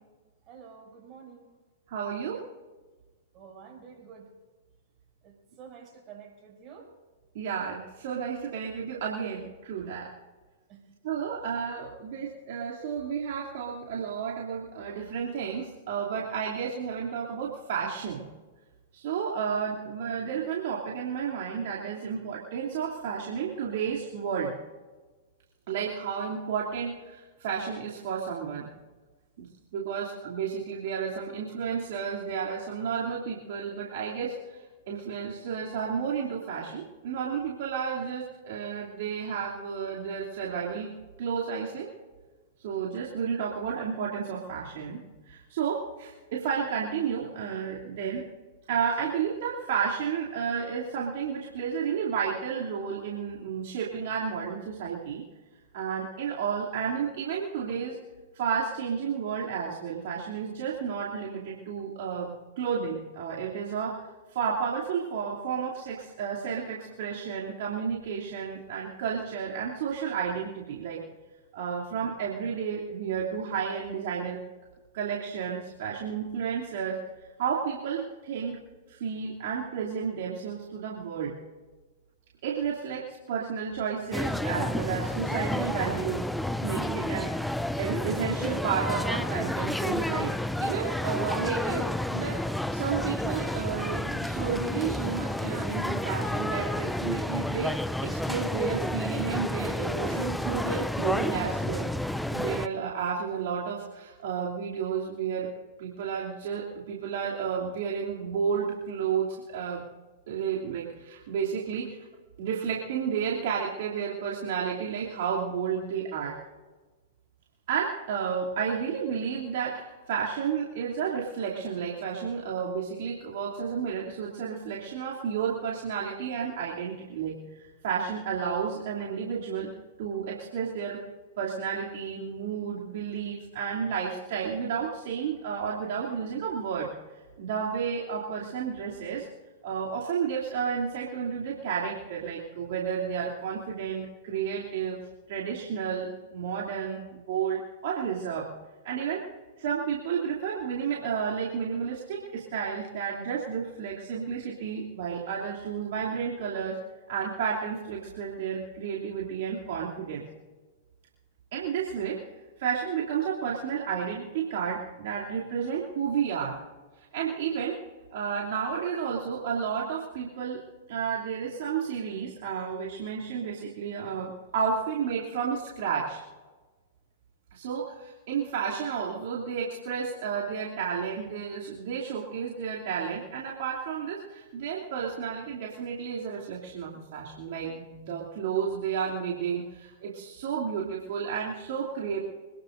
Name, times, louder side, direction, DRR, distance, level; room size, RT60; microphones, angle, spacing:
voice 1, 0.4-1.6 3.3-4.3 5.2-6.9 10.7-11.0 29.9-30.0, right 7 dB, 35° right, 0 dB, 6.5 m, -49 dB
voice 2, 1.9-2.4 7.3-10.1 11.0-18.2 18.9-24.5 25.7-28.7 29.4-40.9 41.2-41.9 42.6-45.0 45.3-48.3 48.7-55.2 55.7-58.0 58.3-71.0 71.5-74.4 74.9-77.0 77.4-78.6 78.9-81.3 82.4-86.3 86.6-87.3 87.8-92.4 92.7-101.9 102.3-105.5 105.8-109.8 110.3-112.0 112.4-116.4 117.7-129.7 130.0-131.0 131.4-136.9 137.4-139.3 139.6-145.0 145.3-148.5 148.8-149.2 149.6-156.8 157.1-160.2 161.5-162.2 162.6-166.6 167.1-167.8 168.1-170.6 170.9-176.2 177.5-192.2, right 7 dB, 60° right, -5 dB, 3.0 m, -32 dB
sound 1, 84.1-102.7, left 1 dB, ahead, 0.6 m, -30 dB
26.0 x 20.5 x 2.7 m, 1.3 s
hypercardioid pair, 115°, 0 cm